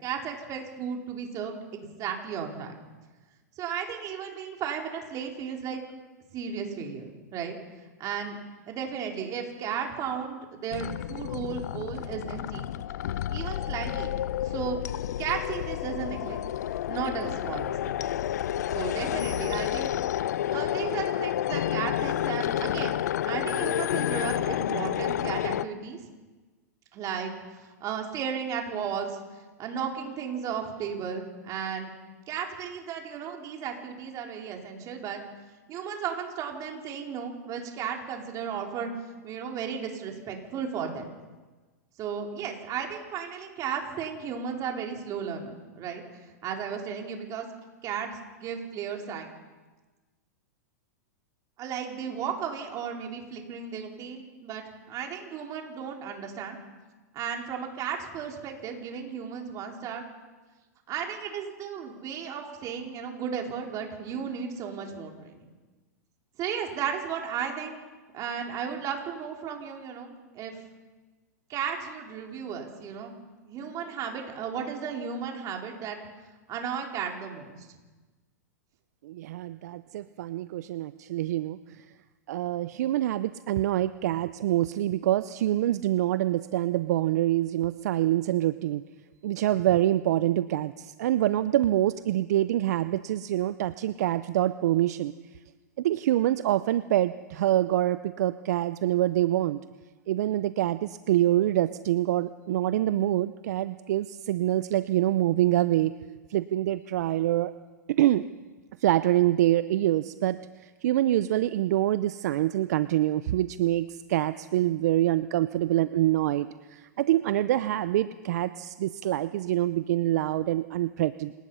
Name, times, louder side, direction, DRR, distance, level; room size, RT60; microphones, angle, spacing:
voice 1, 0.0-2.7 3.6-5.8 6.3-7.6 8.0-8.4 8.7-12.7 13.3-14.2 14.4-14.8 15.2-16.4 16.9-18.0 18.7-19.9 20.5-22.9 23.2-26.0 26.9-27.3 27.8-29.1 29.6-31.9 32.3-35.2 35.7-38.9 39.2-41.1 42.0-46.0 46.4-47.5 47.8-48.1 48.4-49.3 51.6-56.6 57.1-60.0 60.9-65.5 66.4-67.7 68.1-70.6 71.5-73.1 73.4-76.0 76.5-77.7, right 7 dB, 35° right, 1 dB, 4.4 m, -34 dB
sound 1, 10.7-25.7, left 11 dB, 70° left, 0.7 m, -30 dB
voice 2, 79.0-81.6 82.3-88.8 89.2-95.1 95.8-99.6 100.1-105.9 106.3-107.5 107.9-108.2 108.8-110.4 110.8-121.3, right 13 dB, 65° right, 14 dB, 0.7 m, -25 dB
28.0 x 18.5 x 5.7 m, 1.3 s
hypercardioid pair, 115°, 9 cm